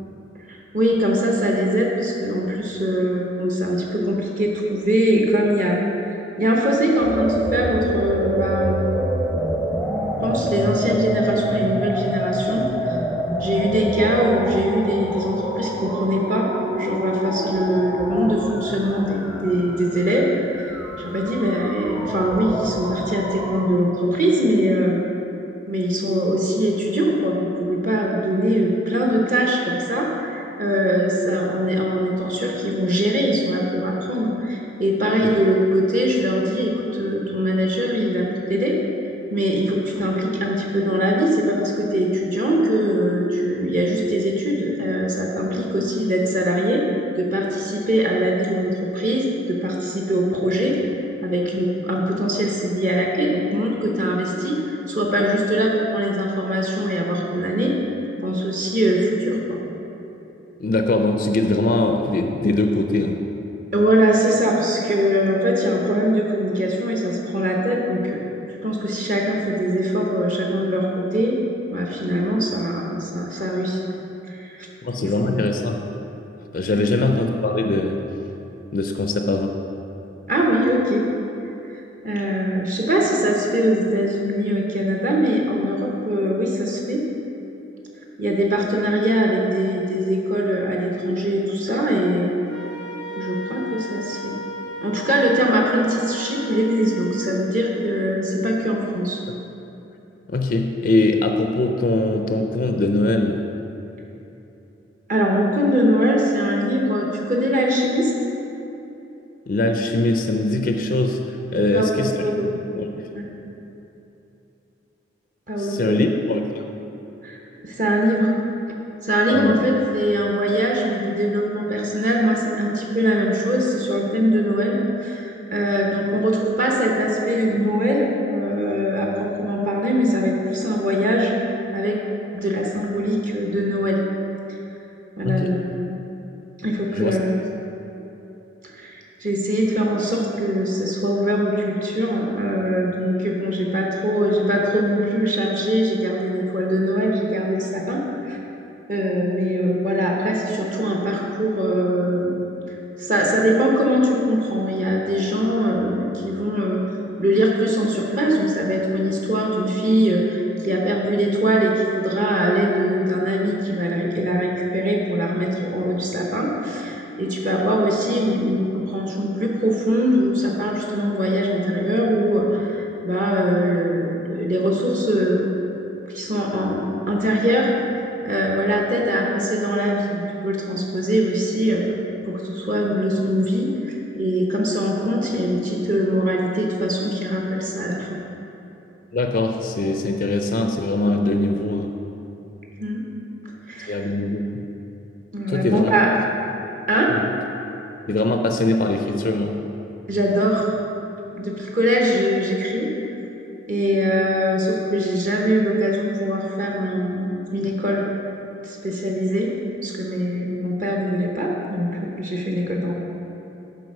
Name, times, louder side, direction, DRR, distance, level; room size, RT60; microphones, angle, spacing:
voice 1, 0.5-5.8 6.4-8.8 10.2-13.0 13.4-20.3 20.6-25.0 25.7-38.8 39.3-46.8 47.2-50.8 51.2-57.7 58.2-59.6 63.7-68.2 68.6-71.3 71.7-73.8 74.3-74.7 75.0-75.4 76.7-76.9 80.3-81.0 82.0-87.0 88.2-92.3 93.2-94.4 94.8-99.2 105.1-108.1 111.5-112.5 113.1-113.3 115.5-116.1 117.2-117.4 117.6-118.4 119.0-131.3 131.7-132.0 132.3-134.0 135.2-136.0 136.6-137.4 138.7-148.4 148.9-152.4 152.7-156.8 157.2-175.5 176.1-181.9 182.2-188.2 192.8-193.0 193.7-194.0 195.3-196.1 196.9-197.1 200.1-200.7 201.4-202.9 203.6-208.1 208.6-209.5 209.8-212.9, equal, 40° right, -1 dB, 0.9 m, -22 dB
sound 1, 7.0-23.6, right 1 dB, 5° right, 0.6 m, -26 dB
voice 2, 60.6-63.2 74.8-75.8 76.5-78.0 78.7-79.6 100.3-103.4 109.5-111.2 111.5-112.2 112.8-112.9 115.6-116.6 119.3-119.7 135.3-135.6 136.9-137.2 189.1-191.9 193.9-194.6 195.5-195.9 197.1-197.3 198.1-199.6, left 2 dB, 45° left, 5 dB, 0.4 m, -22 dB
Wind instrument woodwind instrument, 92.5-97.3, right 1 dB, 60° right, 1.2 m, -34 dB
7.8 x 4.8 x 6.2 m, 2.9 s
head